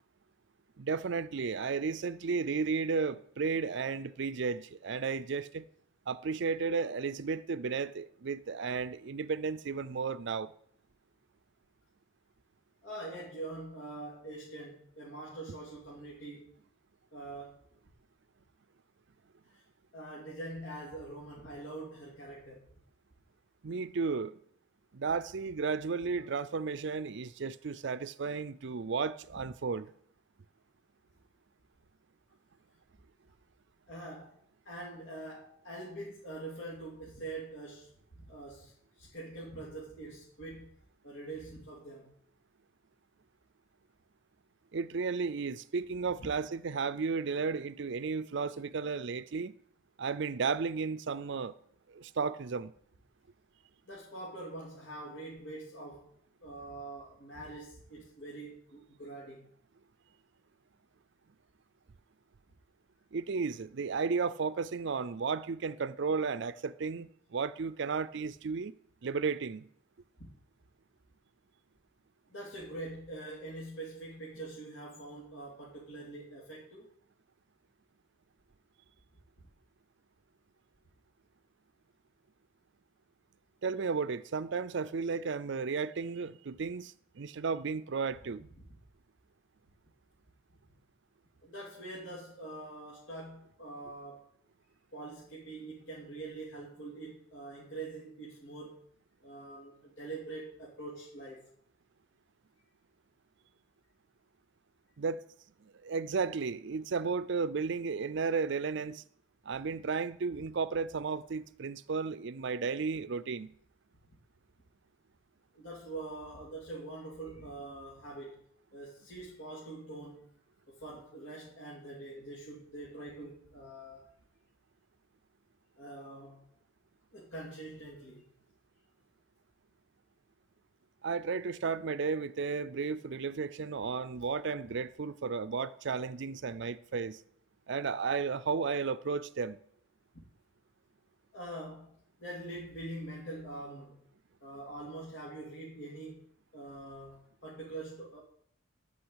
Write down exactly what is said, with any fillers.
Definitely. I recently reread uh, Pride and Prejudge, and I just appreciated Elizabeth Bennet with and Independence even more now. Uh, in a John uh, Ashton, a master social community uh, uh, designed as a Roman. I loved her character. Me too. Darcy gradually transformation is just too satisfying to watch unfold. Uh, and uh, Albit's uh, referred to said uh, sh- uh, s- critical pressures, its quit reductions of them. It really is. Speaking of classic, have you delved into any philosophical lately? I've been dabbling in some uh, Stoicism. That's popular ones have read weights of uh, malice. It's very g- grady. It is. The idea of focusing on what you can control and accepting what you cannot is to be liberating. That's a great. Uh, any specific pictures you have found uh, particularly effective? Tell me about it. Sometimes I feel like I'm uh, reacting to things instead of being proactive. That's where the uh, stock uh, policy it can really helpful. It uh, encouraging its more um, deliberate approach life. That's exactly. It's about uh, building inner resilience. I've been trying to incorporate some of its principle in my daily routine. That's uh, that's a wonderful uh, habit. Uh, seeds positive tone for rest and the day. They should they try to uh, uh, consistently. I try to start my day with a brief reflection on what I'm grateful for, uh, what challenges I might face, and I, how I'll approach them. Uh, that lit building mental um, uh, almost have you read any uh, particular sto-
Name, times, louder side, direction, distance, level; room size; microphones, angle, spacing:
voice 1, 0.8-5.7 6.1-10.5 23.6-24.3 24.9-29.9 44.7-49.5 50.0-51.5 51.9-52.7 63.1-68.7 69.0-69.7 83.6-88.5 105.0-105.2 105.8-109.0 109.5-113.5 131.0-137.2 137.7-139.6, right 5 dB, 60° right, 0.5 m, -33 dB
voice 2, 12.8-16.5 17.1-17.6 19.5-19.6 19.9-22.7 26.2-26.3 33.9-37.9 38.2-40.7 41.0-42.1 46.2-46.3 53.9-56.1 56.4-59.5 70.2-70.3 72.3-76.9 88.7-88.8 91.4-94.3 94.9-98.8 99.2-101.5 115.5-118.4 118.7-120.3 120.7-124.1 125.8-126.5 127.1-128.2 141.3-144.0 144.4-146.2 146.5-148.2, right 2 dB, 65° left, 2.9 m, -44 dB
13.5 x 5.4 x 8.0 m
head